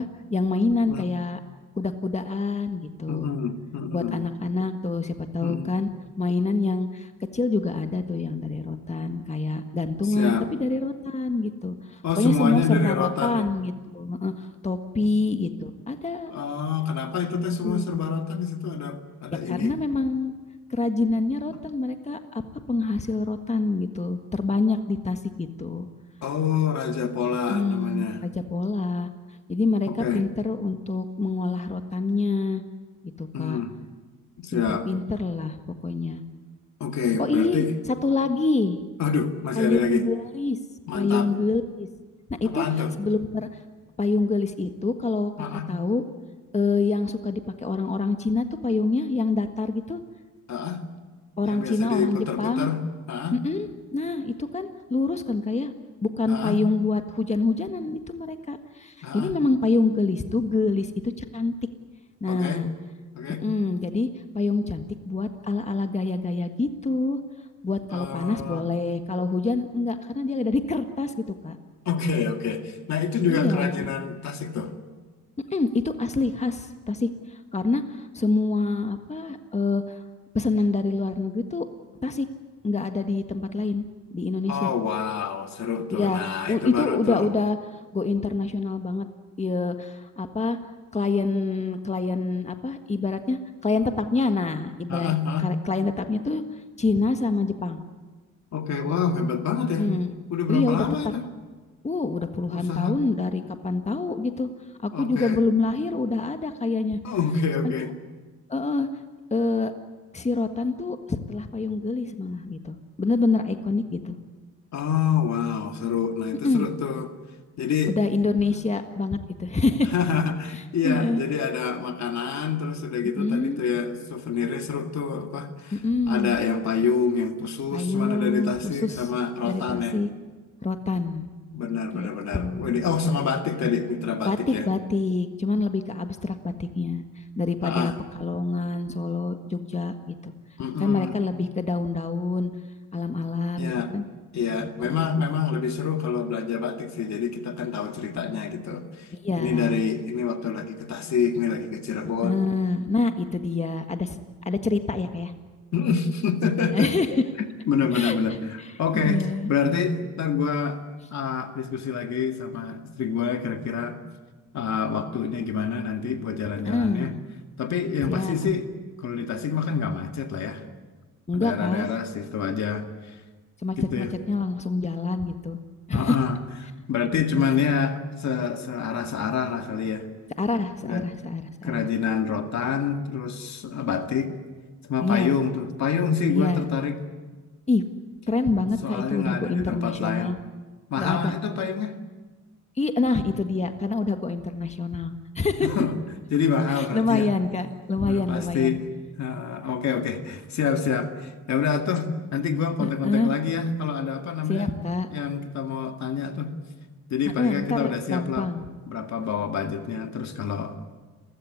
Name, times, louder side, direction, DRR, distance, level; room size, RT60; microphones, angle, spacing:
voice 1, 0.0-1.4 1.8-3.3 3.9-5.9 6.2-16.3 17.6-17.9 19.3-20.3 20.7-22.2 22.5-25.9 27.3-29.1 29.5-32.6 33.2-33.6 34.5-35.6 35.8-36.2 37.2-37.6 38.0-38.8 39.5-40.6 40.9-41.9 42.3-42.7 43.0-43.6 44.0-45.3 45.7-46.0 46.5-50.0 51.4-52.7 53.3-55.7 56.0-61.5 62.2-62.7 63.3-64.1 64.3-67.2 67.6-71.1 71.4-71.6 73.3-73.9 75.5-80.0 80.3-81.7 82.0-82.3 82.6-83.8 84.1-84.7 85.9-86.2 86.5-87.6 87.9-89.1 89.4-90.6 90.9-95.1 95.4-96.4 96.8-97.8 99.8-100.1 100.5-100.8 101.8-104.5 104.8-107.0 107.6-107.9 108.5-108.9 109.3-109.7 110.1-114.2 116.4-116.7 117.9-119.9 120.8-121.2 123.2-123.6 125.7-126.4 127.7-129.1 129.4-130.1 130.6-131.3 131.9-132.8 134.2-140.3 140.8-142.5 142.9-144.0 144.6-145.0 149.1-149.8 152.2-155.3 156.7-157.1 157.9-158.2 158.6-158.7 158.9-159.5 166.6-167.2 168.1-168.3 171.3-171.9 173.6-175.6 175.9-176.2 177.1-177.7 180.4-181.9 185.0-185.4 186.3-186.7 187.7-187.9 188.3-190.4 191.0-191.3 192.8-195.7 196.7-198.8 202.8-203.3 204.5-205.1 207.4-208.7, left 3 dB, 20° left, 8 dB, 1.6 m, -26 dB
voice 2, 3.1-4.3 5.4-5.7 10.1-10.6 12.0-13.5 16.3-19.7 26.2-28.2 29.9-30.2 33.3-33.7 34.4-34.9 36.8-37.7 39.0-40.0 40.9-41.3 42.4-42.9 45.4-45.7 50.5-50.8 51.4-53.4 56.3-56.6 59.0-59.4 62.3-62.6 63.1-63.4 67.9-68.6 71.9-74.7 84.5-87.3 94.9-95.5 98.5-99.9 100.3-101.2 102.5-103.0 104.9-105.4 107.0-107.9 114.7-117.1 117.6-118.0 118.5-118.6 119.9-125.7 126.1-130.0 131.5-134.7 137.6-137.9 140.6-141.1 143.6-143.9 144.3-149.1 149.4-152.4 155.7-156.9 157.4-160.8 161.1-164.0 164.5-167.1 167.6-168.6 169.0-170.6 171.3-172.8 173.8-174.1 175.9-176.4 176.9-180.1 180.8-181.1 181.6-184.4 184.8-187.0 188.8-190.3 190.9-191.9 195.6-195.9 196.3-197.3 198.0-198.9 199.2-204.8 205.1-206.5 207.1-208.6 208.9-210.8, left 6 dB, 65° left, 6 dB, 2.2 m, -27 dB
30.0 x 16.0 x 9.7 m, 1.3 s
cardioid pair, 90°, 30 cm